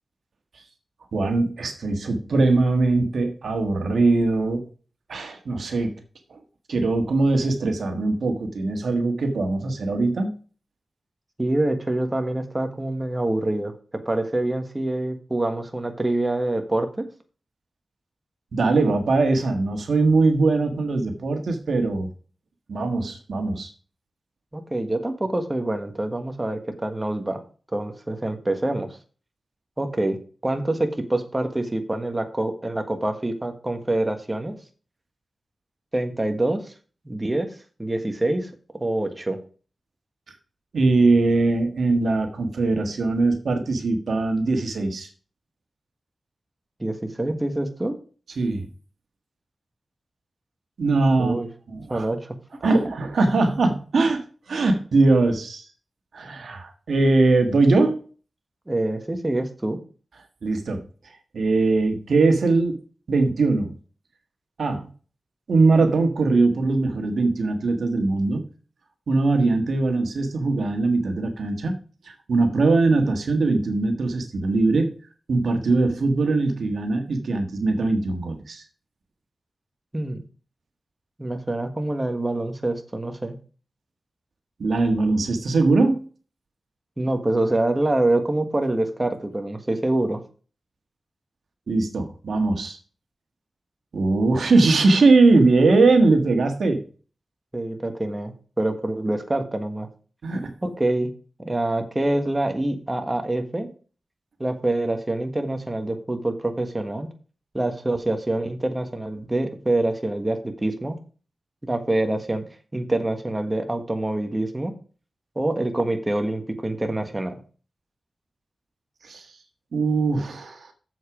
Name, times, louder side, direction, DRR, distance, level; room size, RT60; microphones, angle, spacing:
voice 1, 1.1-4.6 5.1-5.9 6.3-6.4 6.7-10.3 18.5-22.1 22.7-23.7 40.7-45.1 48.4-48.7 50.8-52.1 52.6-55.7 56.1-58.0 60.4-62.8 63.1-63.7 64.6-64.9 65.5-68.4 69.1-71.8 72.0-74.9 75.3-78.6 84.6-86.0 91.7-92.8 93.9-96.8 100.2-100.5 119.0-119.3 119.7-120.7, right 3 dB, 80° right, 6 dB, 1.6 m, -21 dB
voice 2, 11.4-13.7 14.0-17.1 24.5-27.4 27.7-29.0 29.8-34.6 35.9-36.7 37.0-37.5 37.8-38.5 38.8-39.4 46.8-47.9 51.2-51.5 51.9-52.3 58.7-59.8 79.9-80.2 81.2-83.3 87.0-90.2 97.5-99.9 100.6-101.1 101.4-103.7 104.4-107.1 107.5-111.0 111.6-112.4 112.7-114.7 115.3-117.3, right 1 dB, 20° right, 6 dB, 1.5 m, -25 dB
7.9 x 7.5 x 5.0 m, 0.39 s
wide cardioid pair, 75°, 0 cm